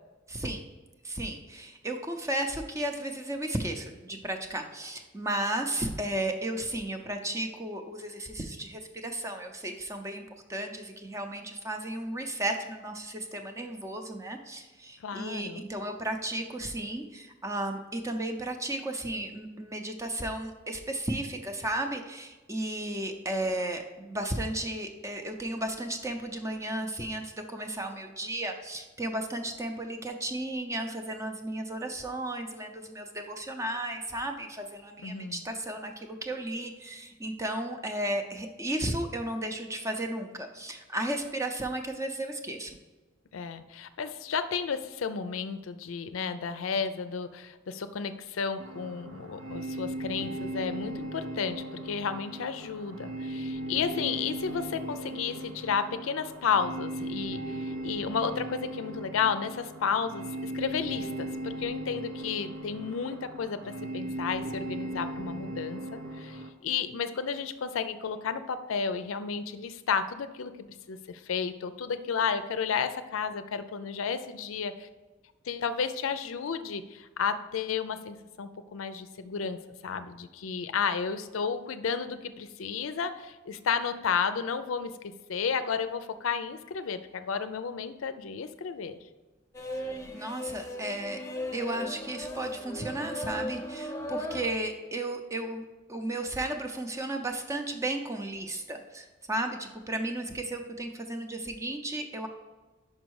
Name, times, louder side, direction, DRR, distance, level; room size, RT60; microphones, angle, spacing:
voice 1, 0.3-0.6 1.0-10.2 10.5-42.8 90.1-91.2 91.5-95.6 95.9-102.3, right 1 dB, 15° right, 5 dB, 0.5 m, -34 dB
voice 2, 15.0-15.6 35.0-35.4 43.3-74.9 75.4-84.9 85.3-89.0, left 6 dB, 85° left, 11 dB, 0.4 m, -32 dB
sound 1, 48.6-66.5, right 1 dB, 75° right, 0.7 m, -38 dB
sound 2, 89.5-94.5, left 1 dB, 15° left, 0.9 m, -37 dB
5.4 x 5.2 x 4.7 m, 1.2 s
head